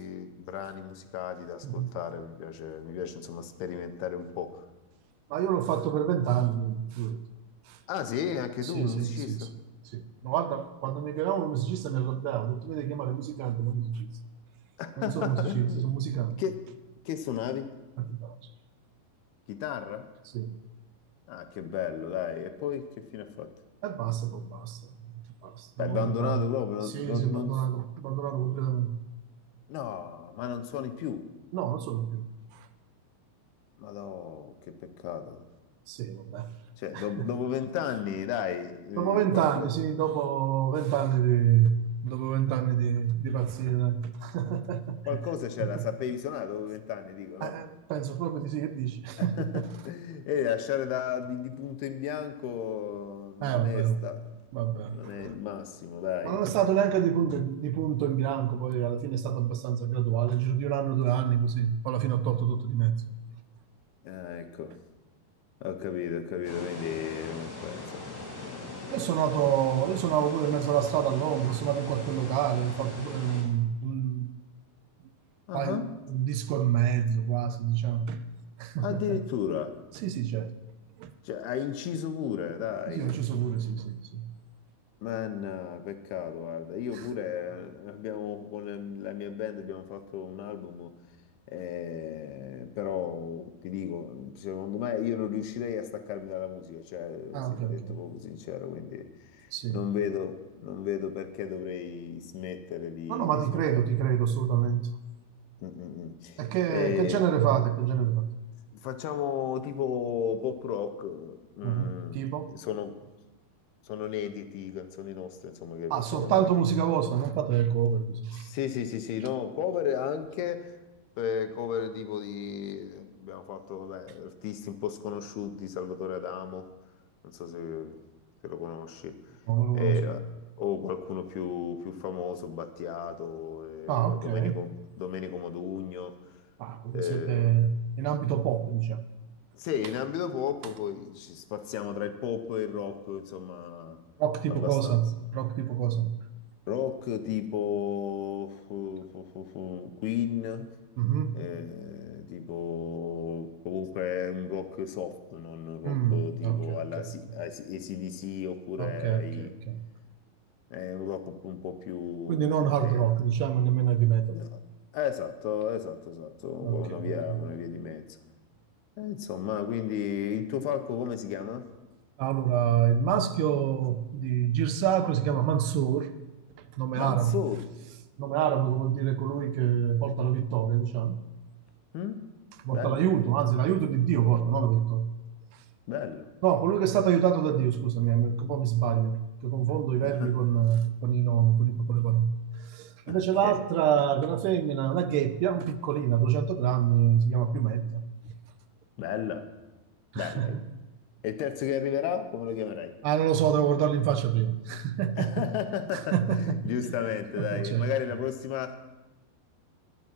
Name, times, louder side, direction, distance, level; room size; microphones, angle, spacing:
voice 1, 0.0-4.7 7.9-9.5 14.8-15.9 16.4-16.7 17.1-17.7 19.5-20.1 21.3-23.5 25.8-27.6 29.7-31.3 33.8-35.4 36.8-39.7 45.1-47.6 49.2-54.2 54.9-56.4 64.0-64.8 65.6-69.0 75.5-76.0 78.8-79.8 81.2-83.2 85.0-90.9 91.5-99.1 99.4-103.8 105.6-106.4 106.7-107.2 108.7-113.0 113.9-116.5 118.3-120.7 121.2-126.7 127.2-128.0 128.4-129.2 129.7-130.2 130.6-134.7 135.0-136.2 136.9-137.7 139.5-144.0 144.5-145.0 146.7-150.7 151.3-159.5 160.7-163.1 164.3-164.5 164.9-168.2 169.0-171.7 176.9-177.7 181.9-182.3 182.7-183.0 185.9-186.3 190.0-190.3 193.1-193.5 199.0-199.5 200.2-200.6 201.2-203.0 205.2-208.8, left 9 dB, 85° left, 2.7 m, -34 dB
voice 2, 5.3-7.2 7.7-7.8 8.7-9.5 9.9-14.2 15.0-16.4 18.1-18.4 20.3-20.6 23.8-24.8 25.4-26.4 26.9-29.0 31.5-32.7 35.9-36.5 36.9-37.3 39.0-41.8 42.0-45.0 45.6-45.8 47.4-49.7 53.4-54.0 54.5-55.4 56.2-63.0 68.9-74.3 75.5-78.2 78.6-79.2 80.0-80.5 81.0-81.1 82.9-84.3 97.3-98.0 99.5-99.8 103.1-104.9 106.4-108.3 111.6-112.6 115.9-118.5 129.5-130.0 133.9-134.6 136.6-139.0 144.2-146.1 151.0-151.4 155.8-157.1 158.8-159.8 162.3-164.4 166.6-167.4 172.2-176.1 176.7-177.4 178.2-181.2 182.6-185.1 186.4-192.3 192.6-198.1 200.1-200.6 203.0-205.3 205.9-206.6 207.4-207.9, right 10 dB, 85° right, 2.7 m, -27 dB
sound 1, 66.4-73.4, left 2 dB, 25° left, 3.0 m, -41 dB
21.5 x 9.6 x 3.0 m
omnidirectional pair, 4.6 m